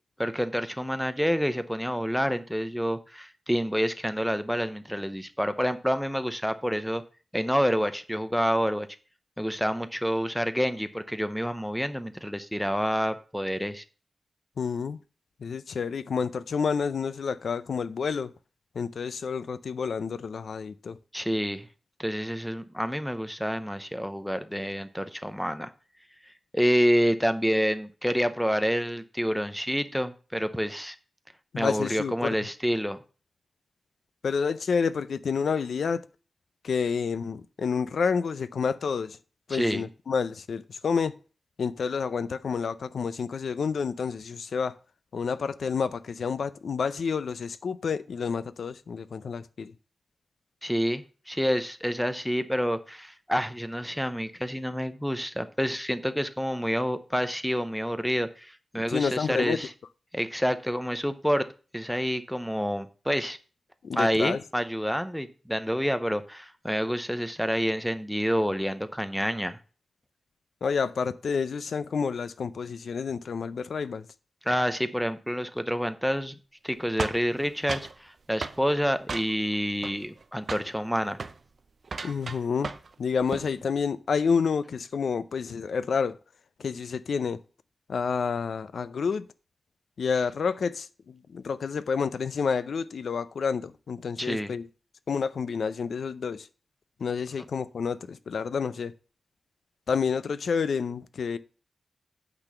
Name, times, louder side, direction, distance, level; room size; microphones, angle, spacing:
voice 1, 0.2-7.0 7.3-8.9 9.4-13.8 21.1-21.7 22.0-25.7 26.5-31.0 31.6-33.0 39.5-39.8 50.6-59.7 60.1-61.5 61.7-63.4 63.9-69.6 74.5-76.4 76.6-81.2 94.2-94.5, equal, ahead, 0.6 m, -28 dB
voice 2, 14.6-15.0 15.4-18.3 18.7-21.0 31.5-32.3 34.2-36.0 36.6-39.2 39.5-41.1 41.6-44.8 45.1-49.7 58.7-59.6 63.8-64.4 70.6-74.1 82.0-82.7 83.0-86.2 86.6-87.4 87.9-89.3 90.0-94.7 95.1-96.5 97.0-98.9 99.9-101.4, left 5 dB, 75° left, 0.5 m, -29 dB
sound 1, 77.0-78.0 78.4-78.6 79.1-79.5 79.8-80.2 80.5-80.7 81.1-81.4 81.8-82.9 83.2-83.5, right 4 dB, 45° right, 0.5 m, -35 dB
8.9 x 4.1 x 6.7 m
wide cardioid pair, 175°, 0 cm